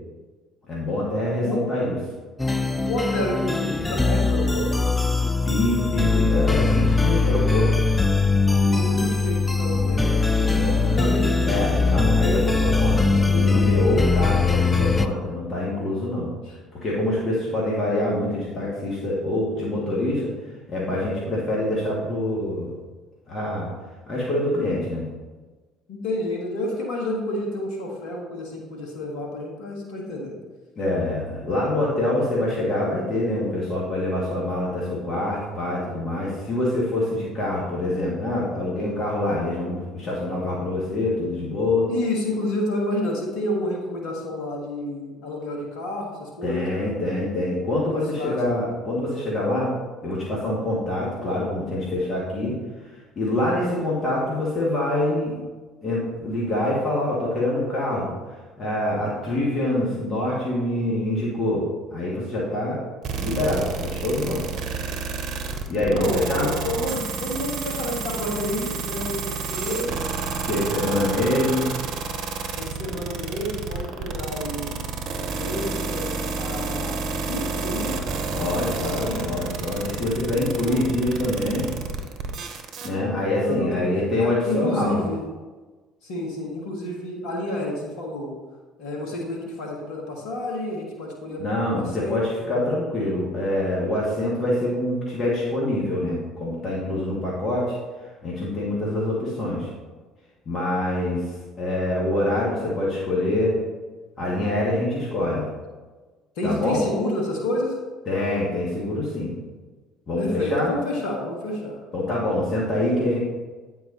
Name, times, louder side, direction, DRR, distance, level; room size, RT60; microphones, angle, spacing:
voice 1, 0.7-2.0 5.4-7.7 11.5-16.3 16.8-20.3 20.7-22.7 23.3-23.7 24.1-25.0 30.8-41.9 46.4-49.7 50.0-52.6 53.2-55.4 55.8-58.2 58.6-61.6 61.9-62.8 63.2-64.4 65.7-66.5 70.4-71.7 78.3-81.7 82.8-85.0 91.4-97.8 98.2-99.7 100.5-103.6 104.2-105.5 106.4-106.9 108.1-109.3 110.1-110.7 111.9-113.2, left 1 dB, 45° left, -6 dB, 2.2 m, -25 dB
sound 1, 2.4-15.1, left 3 dB, 15° left, 0.5 m, -21 dB
voice 2, 2.8-4.7 8.7-12.1 16.4-16.5 25.9-30.3 41.9-47.0 47.8-48.5 65.9-70.0 70.6-71.3 72.5-74.7 75.2-76.9 77.3-78.0 78.8-79.3 80.6-80.8 83.3-83.8 84.2-85.2 86.0-88.3 88.8-92.5 105.2-105.5 106.3-107.7 110.2-111.8, left 1 dB, 70° left, -1 dB, 1.6 m, -30 dB
Glitch collection, 63.0-82.9, right 4 dB, 55° right, 0.8 m, -30 dB
8.9 x 4.7 x 4.2 m, 1.3 s
hypercardioid pair, 60°, 0 cm